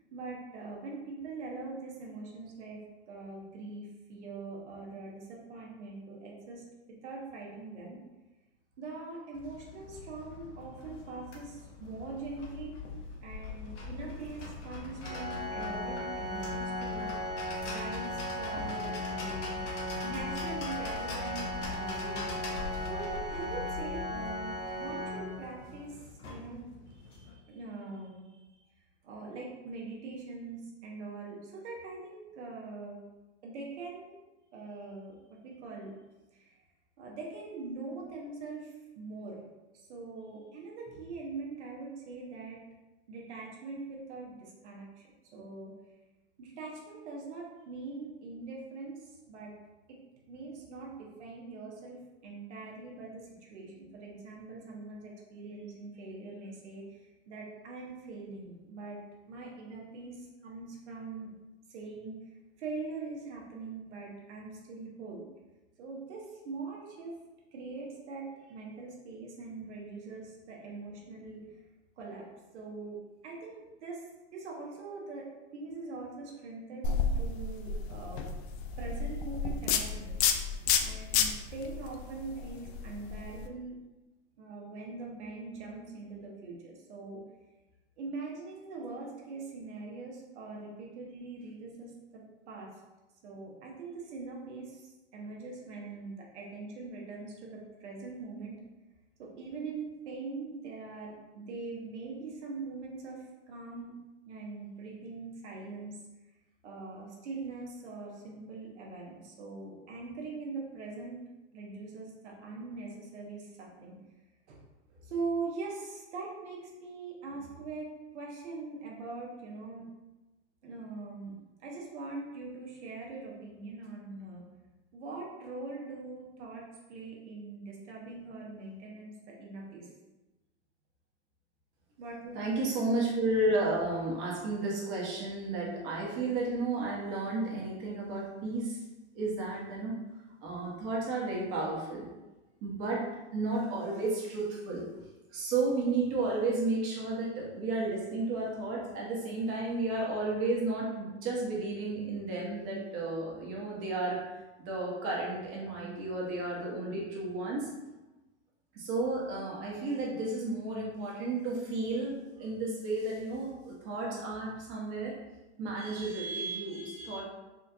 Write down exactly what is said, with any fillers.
But uh, when people allow these emotions like uh, grief, fear, or uh, disappointment to exist without fighting them, the emotional storm often passes more gently, and inner peace comes from allowing emotions to rise, fall, uh, naturally rather than uh, react. So I would say uh, one should practice, you know, um, uh, like meditations and all, so that I think uh, they can uh, what we call uh, they can know themselves more. So another key element I would say that detachment without disconnection. So detachment does not mean indifference, but it means not defying yourself entirely by the situation. For example, someone's experiencing failure may say that I am failing, but my inner peace comes from saying failure is happening, but I'm still whole. So, this small shift creates that mental space and reduces the emotional collapse. So I think this is also the peace is also strengthened through uh, present moment awareness. And pain often feels unbearable uh, when the mind jumps into the future. So imagining the worst case scenarios or repeatedly revisits the past. So I think the inner peace emerges when the attention returns to the present moment. So even in pain, there are there may be some moments of calm and breathing, silence, uh, stillness, or simple awareness. So anchoring in the present reduces the unnecessary suffering. So yes, that makes me ask you a question about, you know um, I just want you to share your opinion on uh, what role do thoughts play in disturbing or maintenance the inner peace? What would you Thank you say? so much for um, asking this question. That I feel that you know I've learned anything about peace is that you know uh, thoughts are very powerful, but not always truthful. So we need to always make sure that we are listening to our thoughts. At the same time, we are always not just believing in them that uh, you know they are the current and mighty or they are the only true ones. So uh, I feel that this is more important to feel in this way that you know thoughts are somewhere manageable to use thought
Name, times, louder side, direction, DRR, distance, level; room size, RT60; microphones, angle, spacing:
voice 1, 0.1-2.8 3.1-8.0 8.8-12.7 13.2-17.1 17.6-19.6 20.0-22.6 22.9-26.0 26.3-26.7 27.1-28.4 29.0-33.0 33.4-34.1 34.5-35.9 36.3-36.5 37.0-39.4 39.7-42.6 43.1-44.9 45.3-45.7 46.4-49.5 49.9-50.0 50.3-59.0 59.3-61.3 61.7-62.2 62.6-65.3 65.8-67.1 67.5-71.6 72.0-72.2 72.5-74.0 74.3-75.3 75.5-78.3 78.8-80.2 80.8-83.8 84.4-87.2 88.0-92.2 92.5-92.7 93.2-98.6 99.2-103.9 104.3-106.0 106.6-111.2 111.5-114.0 114.5-114.6 114.9-117.9 118.1-119.8 120.6-121.3 121.6-124.4 124.9-126.6 126.9-129.9 132.0-132.5, right 3 dB, 75° right, -2 dB, 1.0 m, -42 dB
sound 1, 9.3-27.4, left 4 dB, 90° left, 0.9 m, -43 dB
Organ, 15.0-25.9, left 1 dB, 20° right, 0.4 m, -37 dB
sound 2, 76.8-83.5, left 6 dB, 70° left, 0.5 m, -31 dB
voice 2, 132.3-138.8 139.1-140.0 140.4-142.1 142.6-143.0 143.3-144.8 145.3-154.2 154.6-157.7 158.7-165.1 165.6-167.2, right 2 dB, 50° right, -4 dB, 1.3 m, -32 dB
4.3 x 2.6 x 2.3 m, 1.1 s
hypercardioid pair, 120°, 34 cm